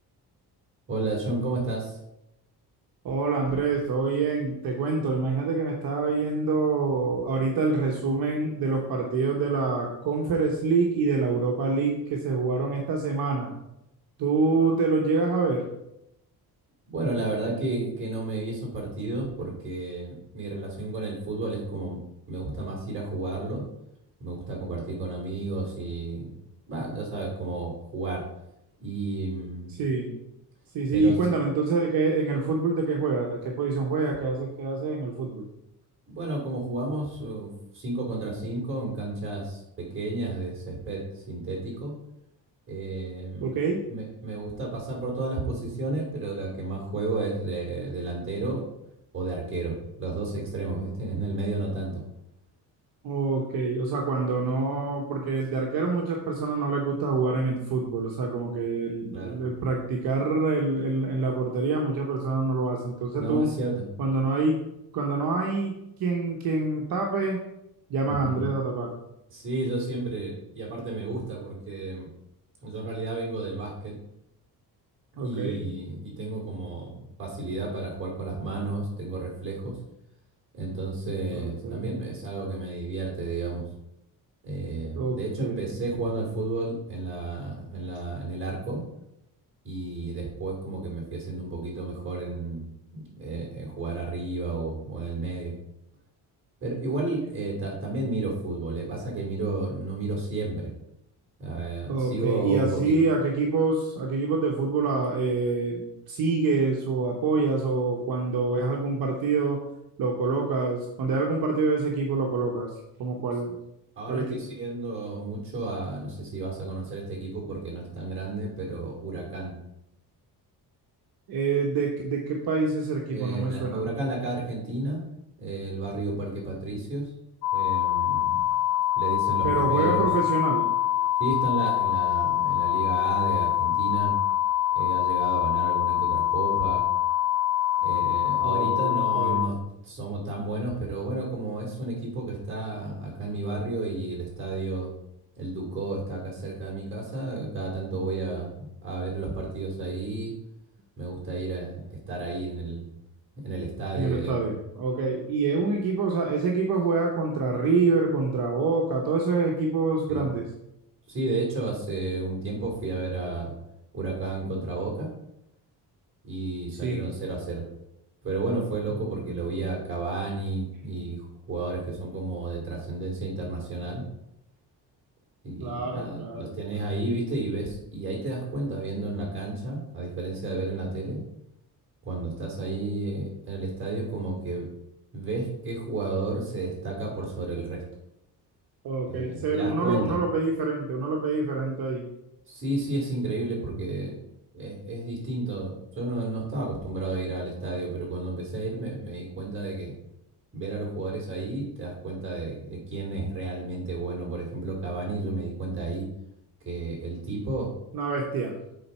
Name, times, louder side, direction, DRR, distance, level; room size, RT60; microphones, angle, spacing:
voice 1, 0.9-2.0 16.9-22.0 22.3-23.6 24.2-26.3 26.7-28.2 28.8-29.8 30.9-31.2 36.1-41.9 42.7-43.5 43.9-48.6 49.1-52.0 59.1-59.4 63.1-63.8 68.1-68.4 69.3-72.1 72.6-74.0 75.1-79.8 80.5-83.7 84.4-88.8 89.6-92.6 92.9-95.5 96.6-100.7 101.4-103.0 114.0-119.5 123.1-125.0 125.4-127.1 127.5-128.4 128.9-130.1 131.2-134.1 134.7-136.9 137.8-139.6 139.8-144.9 145.4-148.5 148.8-150.3 151.0-152.9 153.4-154.4 160.1-160.2 161.1-163.5 163.9-165.1 166.2-167.7 168.2-174.0 175.4-181.2 182.0-184.7 185.1-187.8 189.1-190.2 192.5-194.2 194.5-199.9 200.5-206.0 206.6-207.7, right 2 dB, 30° right, -1 dB, 2.8 m, -32 dB
voice 2, 3.0-13.5 14.2-15.7 29.7-30.2 30.7-35.4 43.4-43.8 53.0-63.5 64.0-64.6 64.9-65.7 66.0-67.4 67.9-68.9 75.2-75.7 81.3-82.0 84.9-85.7 101.9-109.6 110.0-112.7 113.0-113.6 114.1-114.5 121.3-123.8 129.4-130.7 138.4-139.5 153.9-160.4 166.8-167.1 168.9-169.5 175.6-176.9 188.8-192.1 207.9-208.6, right 4 dB, 65° right, 0 dB, 1.1 m, -26 dB
sound 1, 127.4-139.5, left 12 dB, 85° left, 0.6 m, -25 dB
7.6 x 4.0 x 5.5 m, 0.84 s
cardioid pair, 155°, 39 cm